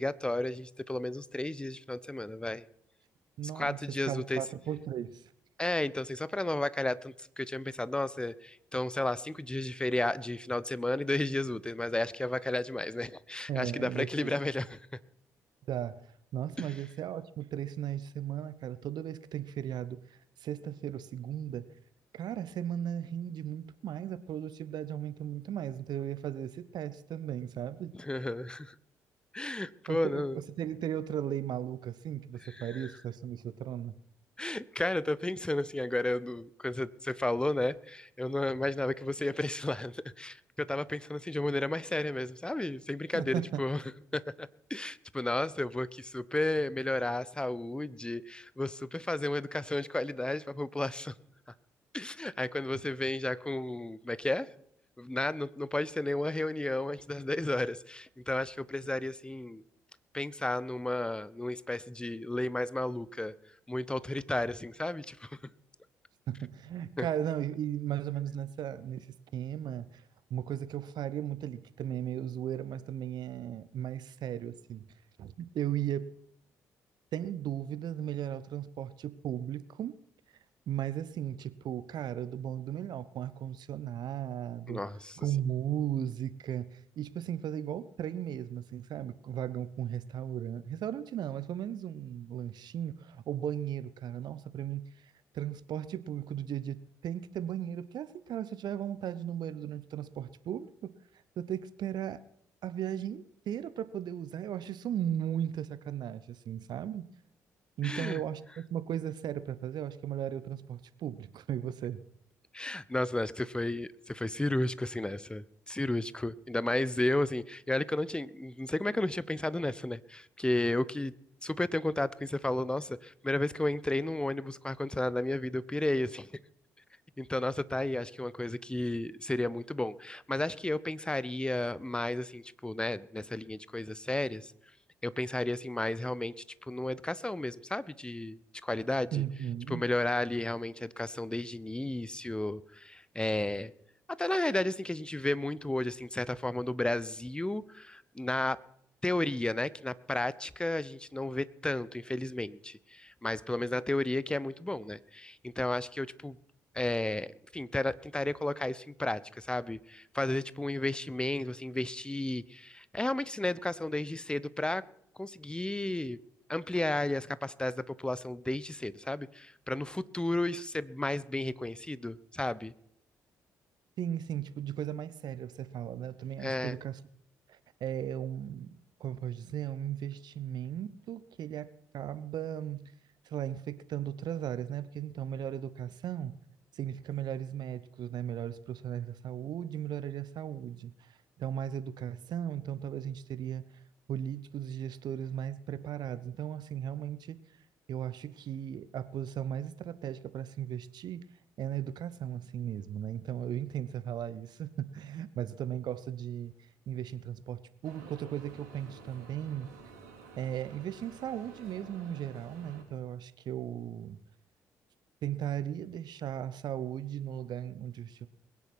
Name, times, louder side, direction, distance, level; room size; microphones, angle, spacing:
voice 1, 0.0-2.6 3.5-4.4 5.6-15.0 16.6-16.7 28.0-28.7 29.3-30.4 32.4-32.9 34.4-43.8 44.1-51.1 51.9-54.5 55.0-59.6 60.1-63.3 63.7-65.4 67.0-67.1 84.7-85.2 107.8-108.2 112.5-121.1 121.4-126.4 127.2-134.5 135.0-136.3 136.7-139.2 139.7-143.7 144.2-148.6 149.0-156.4 156.7-164.8 165.2-166.2 166.5-172.7 176.4-176.8, left 1 dB, 10° left, 1.0 m, -33 dB
voice 2, 3.4-5.3 13.5-14.4 15.7-16.0 16.3-21.7 22.1-28.0 29.9-34.0 43.1-43.6 66.3-69.1 69.3-70.0 70.3-74.9 75.2-76.1 77.1-80.0 80.7-84.8 85.2-100.9 101.4-102.2 102.6-107.0 107.8-112.0 139.1-139.9 174.0-177.0 177.5-178.7 179.0-182.8 183.2-186.3 186.7-190.9 191.4-193.7 194.1-197.4 197.9-201.2 201.6-206.5 206.9-209.7 210.4-214.2 215.2-218.3, right 10 dB, 55° right, 1.0 m, -36 dB
sound 1, 207.8-212.8, right 4 dB, 80° right, 2.7 m, -52 dB
21.5 x 9.8 x 6.1 m
figure-of-eight pair, 45°, 9 cm